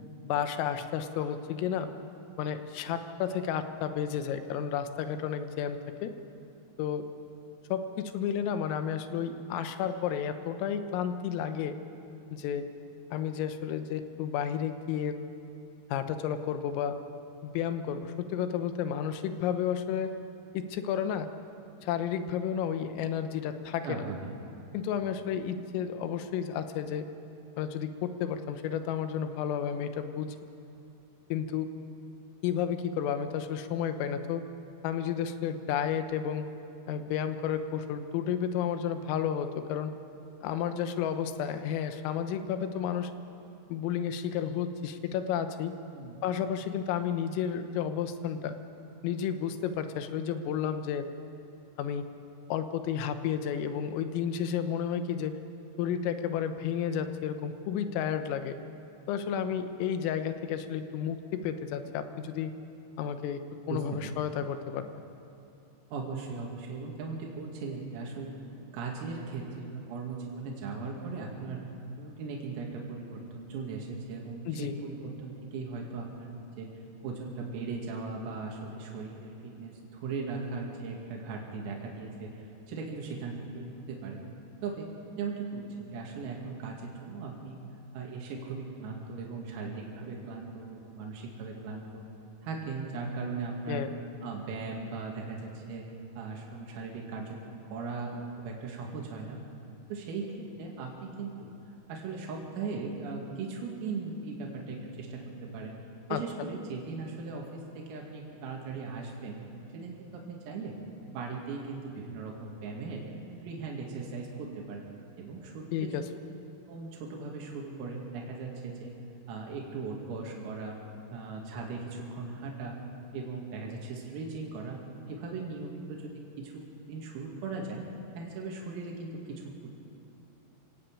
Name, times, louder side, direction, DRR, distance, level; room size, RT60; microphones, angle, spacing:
voice 1, 0.2-1.9 2.4-6.1 6.8-7.1 7.7-11.8 12.3-12.7 13.1-15.2 15.9-17.0 17.4-20.1 20.6-21.3 21.8-24.1 24.7-27.1 27.6-30.4 31.3-31.7 32.4-34.4 34.8-36.5 36.9-39.9 40.4-43.1 43.7-45.7 46.2-48.6 49.0-51.1 51.8-52.1 52.5-55.4 55.8-58.6 59.1-62.5 63.0-63.4 63.7-64.9 74.5-74.8 93.7-93.9 106.1-106.5 115.7-116.0, left 8 dB, 85° left, 9 dB, 3.7 m, -32 dB
voice 2, 23.8-24.3 45.9-46.2 63.7-64.2 65.9-68.4 68.7-84.2 84.6-84.9 85.2-87.6 87.9-92.1 92.4-93.9 94.2-95.9 96.2-99.4 99.9-101.5 101.9-105.8 106.1-109.4 109.7-110.8 111.1-113.0 113.4-114.9 115.2-116.1 116.7-118.9 119.3-120.8 121.1-122.8 123.1-127.8 128.2-129.7, right 4 dB, 90° right, -1 dB, 5.0 m, -38 dB
26.0 x 17.5 x 8.9 m, 2.8 s
omnidirectional pair, 5.9 m